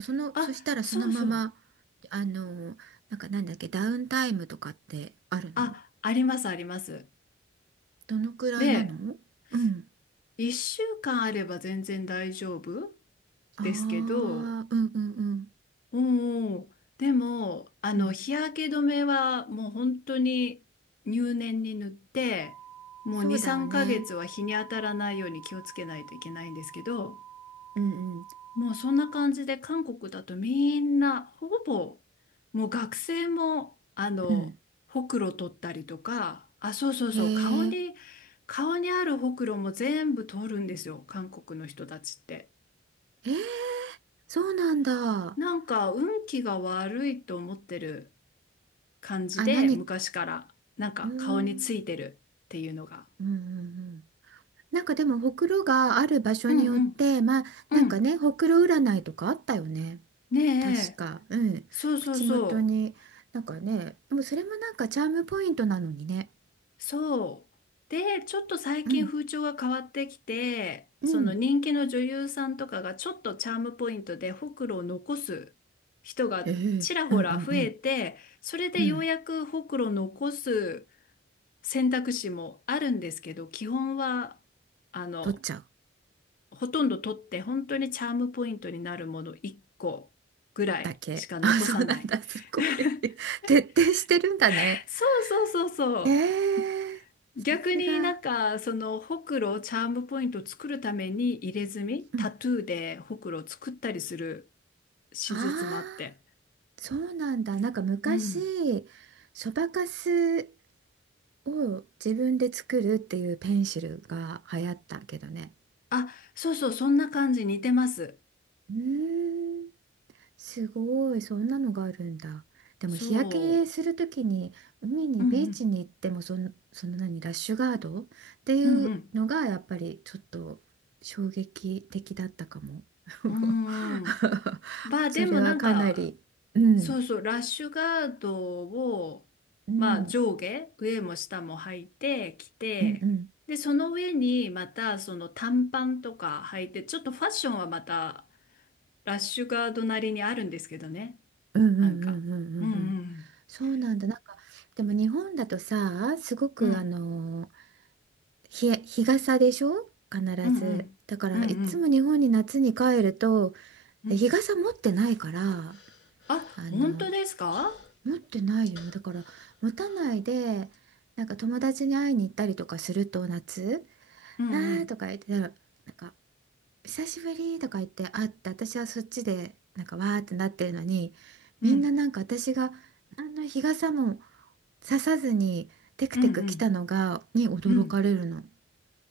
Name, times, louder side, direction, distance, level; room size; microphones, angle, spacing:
voice 1, 0.0-0.4 0.7-1.5 2.1-2.8 3.1-5.6 8.1-9.1 9.5-9.8 13.6-15.5 17.9-18.1 23.2-24.0 27.8-28.2 34.3-34.5 37.1-37.7 43.2-44.0 44.3-45.4 49.4-49.8 51.0-51.7 53.2-54.0 54.7-60.0 60.6-61.8 62.2-62.9 63.3-66.3 68.9-69.1 71.0-71.4 76.5-77.7 78.8-79.0 85.2-85.6 90.8-92.7 93.2-94.8 96.0-97.0 97.9-98.1 102.1-102.3 105.3-106.0 106.8-108.9 109.4-110.5 111.5-115.5 118.7-119.7 120.4-122.4 122.8-124.5 124.8-126.5 126.8-128.9 129.1-130.6 131.0-132.8 133.1-133.4 133.7-134.9 135.2-136.1 136.5-137.0 139.7-140.1 142.8-143.3 151.5-152.9 153.5-154.2 154.8-157.5 158.5-160.8 161.1-161.5 161.7-163.7 164.1-165.8 166.6-167.0 168.1-170.7 171.2-173.9 174.2-175.5 176.0-176.1 176.8-181.1 181.6-182.8 183.2-184.2 184.8-185.7 186.0-188.5, right 5 dB, 65° right, 0.3 m, -28 dB
voice 2, 0.8-1.4 5.6-7.1 8.6-8.9 10.4-13.0 13.6-14.5 15.9-16.7 17.0-20.6 21.1-22.5 23.0-27.2 28.6-32.0 32.5-34.5 34.9-42.5 45.4-48.1 49.0-50.5 50.8-52.1 52.5-53.0 56.5-56.9 57.7-58.0 60.3-61.0 61.8-62.6 66.8-67.4 67.9-70.8 71.1-75.5 76.0-76.5 76.8-80.8 81.6-84.4 84.9-85.3 86.5-90.1 90.6-92.0 92.6-93.0 94.5-96.1 97.4-104.4 105.1-106.1 108.0-108.4 115.9-118.2 122.9-123.6 125.2-125.6 128.6-129.0 133.3-134.1 134.8-135.9 136.9-139.2 139.8-143.0 143.5-148.2 149.1-151.2 151.8-152.0 152.6-153.2 156.6-156.9 160.4-160.9 161.3-161.8 164.0-164.2 166.3-167.8 174.4-174.9 181.6-181.8 186.1-186.6 187.7-187.9, left 4 dB, 45° left, 0.4 m, -30 dB
sound 1, 22.4-29.2, right 10 dB, 15° left, 1.0 m, -48 dB
Human voice, 164.5-170.8, left 5 dB, 65° left, 1.4 m, -56 dB
4.6 x 2.1 x 2.6 m
head